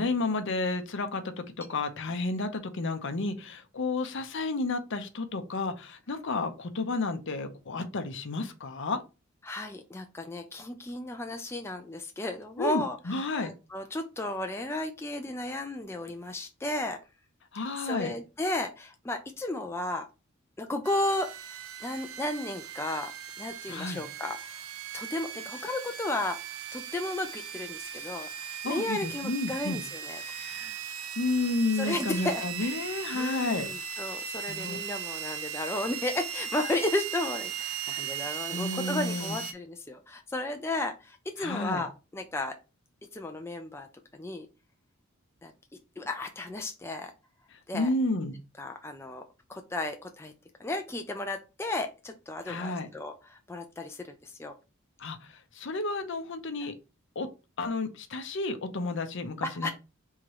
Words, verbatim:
ね、今まで辛かった時とか、大変だった時なんかに、こう支えになった人とか、なんか言葉なんてこうあったりしますか？はい、なんかね、近々の話なんですけれどうん、も、はい。えっと、ちょっと恋愛系で悩んでおりまして、そはい。れで、ま、いつもは、ま、ここなん何年か、なんて言いまはい。しょうか、とてもなんか他のことはとってもうまくいってるんですけど、あ、恋愛の件いいですね。うも聞かないんでんうん。すよね。うーん、それでなかなかね、うはい。ーん、そう、それでみんね。なもなんでだろうね、周りの人もね、なんでだろうね、うもう言葉に困っーん。てるんですよ。それで、いつもはい。は、なんか、いつものメンバーとかに、なんいうわって話して、で、うーなんん。かあの、答え答えっていうかね、聞いてもらって、ちょっとアドバイはい。スをもらったりするんですよ。あ、それはあのほんとに、おあの親しいお友達、あ、昔のあ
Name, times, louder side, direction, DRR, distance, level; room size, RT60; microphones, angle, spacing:
voice 1, 0.0-9.0 12.6-13.5 17.5-18.1 23.7-24.0 28.6-29.8 30.3-30.7 31.2-33.7 34.5-34.8 37.8-38.1 38.5-39.4 41.4-41.8 47.7-48.4 52.5-52.9 55.0-55.2 55.5-56.7 57.2-57.3 57.6-59.7, left 2 dB, 60° left, 8 dB, 0.7 m, -31 dB
voice 2, 9.4-17.0 17.5-20.1 20.6-21.3 21.8-23.1 23.4-24.6 24.9-26.4 26.7-30.2 31.0-31.2 31.8-32.7 33.1-42.6 43.1-43.9 44.1-44.5 45.4-45.5 46.0-47.1 47.7-47.9 48.6-49.2 49.5-50.3 50.6-54.5 56.6-56.7 59.4-59.7, left 2 dB, 10° left, 5 dB, 0.4 m, -34 dB
sound 1, 20.8-39.5, right 8 dB, 80° right, 0.6 m, -38 dB
3.6 x 3.0 x 4.6 m, 0.30 s
head